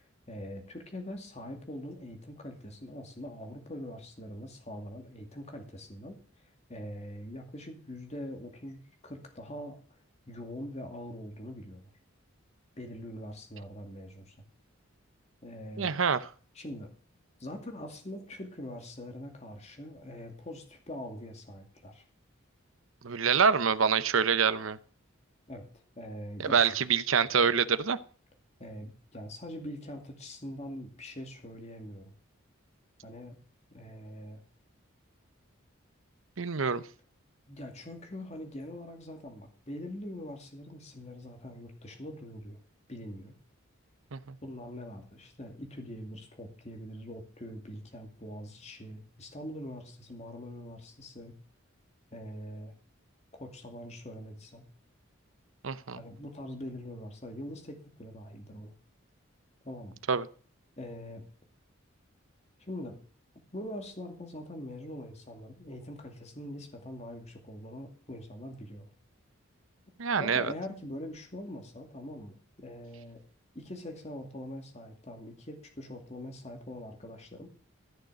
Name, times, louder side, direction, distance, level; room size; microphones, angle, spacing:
voice 1, 0.0-6.2 6.7-9.8 10.3-11.9 12.8-14.3 15.4-15.9 16.5-16.9 17.4-22.0 25.5-25.7 26.0-26.7 28.6-32.1 33.0-33.4 33.7-34.4 37.5-42.6 42.9-43.3 44.4-51.3 52.1-52.7 53.3-54.6 56.0-58.7 59.6-60.0 60.8-61.2 62.6-63.0 63.5-68.9 70.2-73.2 73.5-77.5, left 1 dB, 30° left, 2.4 m, -43 dB
voice 2, 15.8-16.3 23.0-24.8 26.4-28.0 36.4-36.8 44.1-44.4 55.6-56.0 60.1-60.2 70.0-70.5, right 6 dB, 70° right, 0.7 m, -26 dB
14.5 x 6.6 x 6.3 m
head